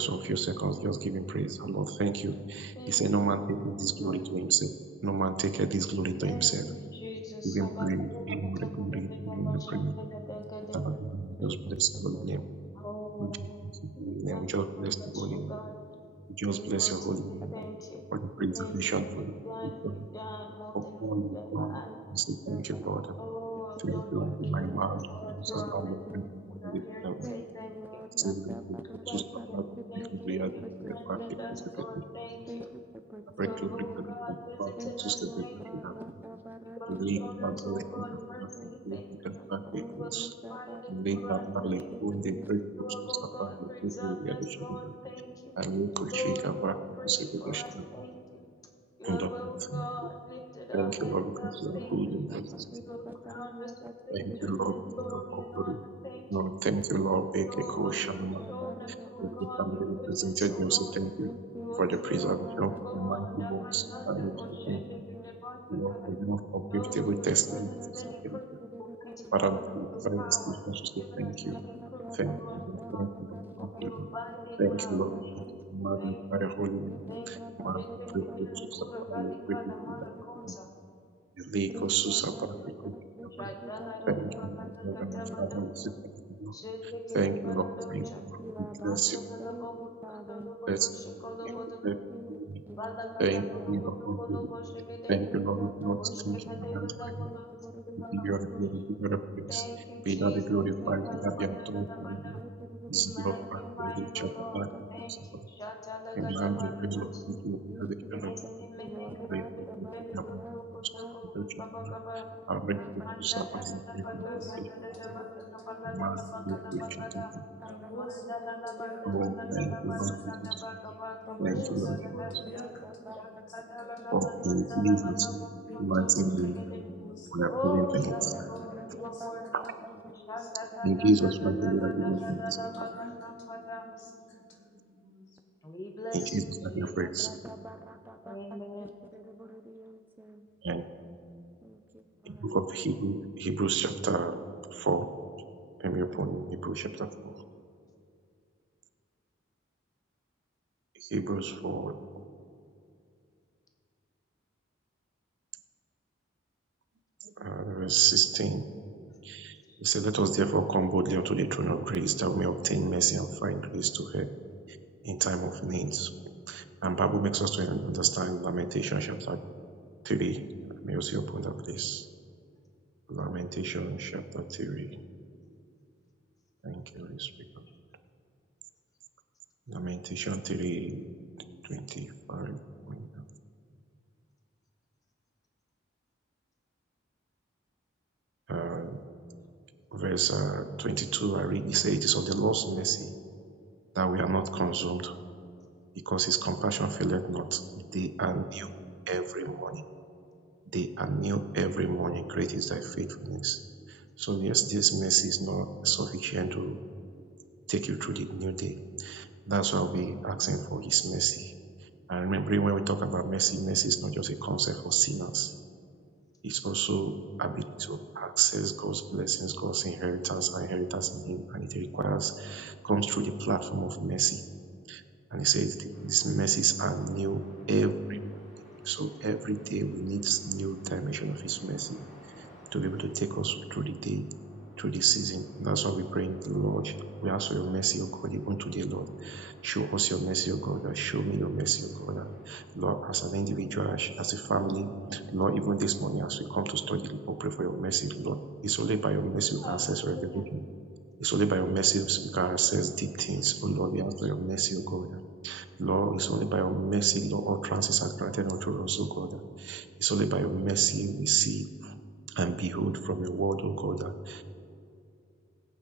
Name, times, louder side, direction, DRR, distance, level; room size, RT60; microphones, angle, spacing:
voice 1, 0.0-4.7 5.0-6.7 7.4-9.9 10.7-12.4 13.2-13.3 13.8-15.5 16.4-17.3 18.1-19.3 21.0-21.8 22.1-23.0 23.8-25.1 25.5-26.2 26.6-27.3 28.2-28.5 29.1-29.2 29.5-29.6 30.2-30.5 31.1-31.2 33.4-33.5 34.6-34.7 35.0-35.5 35.8-35.9 36.9-38.0 38.9-39.0 39.2-39.8 40.1-40.3 40.9-42.6 43.4-43.5 43.8-44.4 45.6-46.7 47.0-47.8 49.0-49.3 49.7-49.8 50.7-52.4 54.1-54.7 55.7-55.8 56.3-57.5 57.8-58.4 59.2-59.3 59.7-61.3 61.8-64.4 64.7-64.8 65.7-67.7 68.2-68.4 69.3-70.8 71.2-71.6 72.2-72.4 72.9-73.9 74.6-75.2 75.7-76.9 77.3-77.8 78.1-78.2 78.7-78.8 79.1-79.6 80.4-80.5 81.4-82.3 82.8-82.9 84.1-85.9 86.4-86.5 87.1-87.6 87.9-88.0 88.8-89.2 90.7-90.8 91.8-92.0 92.5-92.6 93.2-93.4 93.7-94.4 95.1-96.0 96.3-96.4 96.7-96.9 98.1-99.6 100.1-102.3 102.9-104.3 104.5-104.7 106.2-108.3 109.3-109.4 110.1-110.4 111.3-111.4 112.5-112.8 113.2-114.0 115.9-116.2 116.5-116.8 117.1-117.2 119.1-120.1 121.4-122.0 124.1-125.1 125.8-126.6 127.3-128.1 129.5-129.6 130.8-132.4 136.1-137.3 140.6-140.9 142.3-144.5 144.7-145.1 145.8-147.4 151.0-152.0 157.2-158.7 159.2-164.3 165.0-166.1 166.5-169.4 170.0-172.1 173.1-174.9 176.6-177.6 179.7-181.0 181.7-182.6 182.9-183.2 188.5-189.0 189.9-193.1 193.9-195.2 196.0-198.7 199.1-199.8 200.7-203.6 203.9-206.8 207.7-211.5 212.1-215.5 216.4-224.5 224.9-225.0 225.3-228.2 228.8-232.0 232.7-234.3 234.8-250.6 251.2-261.9 262.3-264.5, right 5 dB, 65° right, 12 dB, 0.5 m, -30 dB
voice 2, 2.8-4.3 6.2-10.8 12.7-13.6 14.0-14.5 14.8-15.8 16.5-18.0 18.5-19.1 19.4-21.9 23.2-24.6 25.1-25.7 26.2-26.3 26.6-28.1 29.1-29.2 29.5-29.6 29.9-32.6 33.4-36.0 36.8-39.5 40.0-40.1 40.5-41.8 42.8-45.6 46.1-48.2 49.0-52.0 52.8-53.7 54.1-56.3 57.4-61.0 61.6-65.6 65.9-66.1 66.7-68.5 68.8-68.9 69.4-70.6 71.0-72.6 72.9-73.1 73.6-75.0 75.2-75.7 76.0-76.5 77.1-80.7 82.5-82.7 83.4-85.9 86.5-88.2 88.8-89.8 90.1-91.8 92.8-95.2 95.9-97.5 98.2-98.6 99.5-100.6 100.8-102.4 102.9-107.2 108.1-109.3 109.6-112.3 113.0-115.3 115.5-117.3 117.9-121.5 121.8-122.3 123.1-126.8 127.5-128.2 128.5-129.4 130.3-133.8 135.6-136.9 138.2-138.9 159.6-159.8 249.6-250.4, left 1 dB, 20° left, 4 dB, 1.0 m, -42 dB
voice 3, 9.6-11.0 11.4-12.4 17.4-17.5 18.4-18.8 19.1-19.2 21.9-22.0 22.5-22.8 24.2-26.3 27.2-29.5 29.8-31.7 32.5-32.7 32.9-34.1 34.8-38.3 38.5-38.8 39.7-40.8 41.1-42.5 51.8-53.9 54.2-55.6 57.7-59.4 61.1-64.8 65.1-65.3 66.8-67.0 67.5-68.2 68.6-70.2 71.4-72.9 73.3-73.9 74.4-75.6 76.8-80.6 81.7-85.9 88.0-89.0 89.4-90.5 91.4-92.4 92.7-93.8 95.3-98.8 100.6-105.2 106.4-106.6 106.9-107.4 107.7-110.6 110.9-111.2 112.5-113.7 114.1-115.9 117.1-117.2 117.6-117.9 118.4-119.6 119.9-120.2 122.5-123.4 124.3-125.4 125.9-126.1 127.8-127.9 128.3-131.1 131.4-131.5 131.8-132.0 137.0-140.4 141.6-141.8 142.2-142.6, right 1 dB, 10° right, 7 dB, 0.4 m, -46 dB
voice 4, 114.0-116.9 117.6-119.9 120.2-120.6 121.2-123.5 123.8-124.9 125.7-127.4 128.0-130.5 131.7-135.2, left 1 dB, 70° left, -1 dB, 2.4 m, -46 dB
sound 1, 225.9-242.7, equal, 40° left, 3.3 m, -55 dB
20.0 x 8.6 x 3.7 m, 2.4 s
head